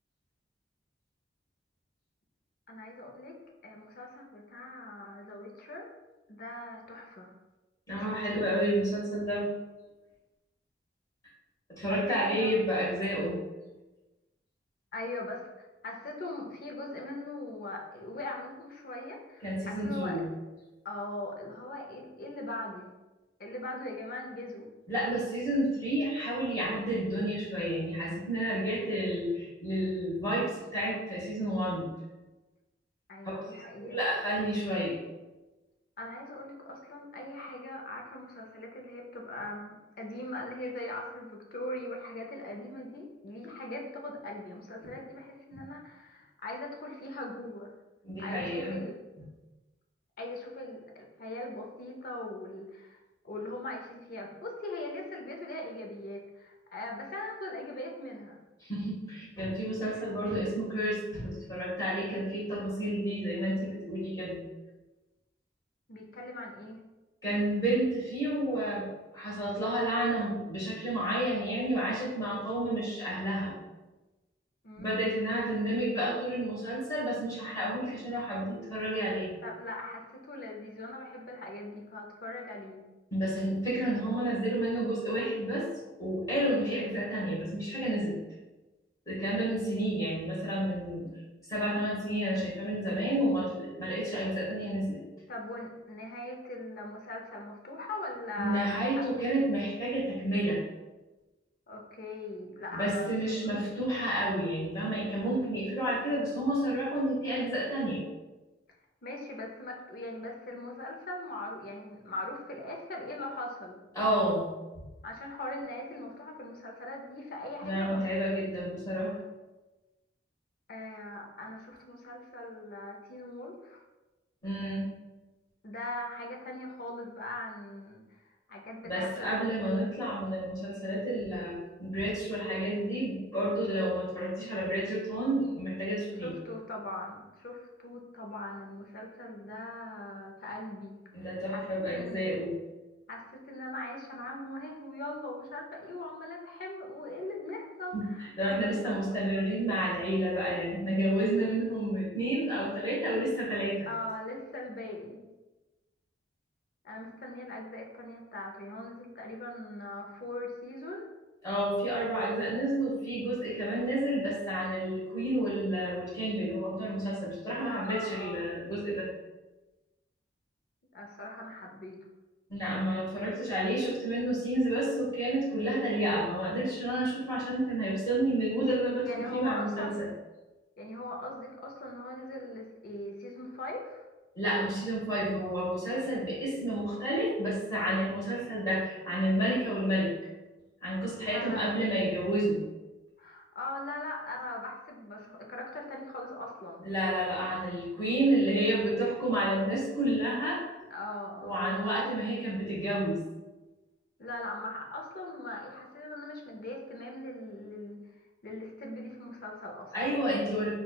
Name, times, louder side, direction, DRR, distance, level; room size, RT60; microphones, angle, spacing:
voice 1, 2.7-3.4 3.6-5.9 6.3-7.3 8.0-8.4 11.9-12.6 14.9-20.2 20.8-22.9 23.4-24.7 33.1-34.0 36.0-47.7 48.2-49.0 50.2-53.0 53.2-58.4 65.9-66.8 74.6-75.0 79.4-82.8 95.3-99.0 101.7-103.2 103.4-103.8 109.0-113.8 115.0-118.4 120.7-123.8 125.6-129.7 136.2-142.2 143.1-149.2 153.9-155.2 156.8-161.1 167.6-168.5 170.9-172.0 179.0-180.1 180.8-184.0 191.2-191.6 193.2-196.9 200.9-201.7 204.2-208.0 208.4-209.9, left 1 dB, 55° left, 1 dB, 0.6 m, -40 dB
voice 2, 7.9-9.4 11.7-13.4 19.4-20.3 24.9-31.9 33.2-33.4 33.8-35.0 44.8-44.9 45.5-45.6 48.0-48.8 58.7-64.4 67.2-73.5 74.8-79.3 83.1-85.7 86.0-88.2 89.1-91.1 91.5-95.0 98.4-100.6 102.7-108.0 113.9-114.5 117.6-119.2 124.4-124.9 128.8-136.3 141.1-142.5 147.9-148.0 148.4-153.9 161.4-169.1 172.5-180.1 184.3-190.1 190.8-192.6 196.8-200.8 201.4-203.2 209.9-210.7, right 1 dB, 20° left, -6 dB, 1.1 m, -30 dB
5.3 x 2.2 x 2.3 m, 1.1 s
head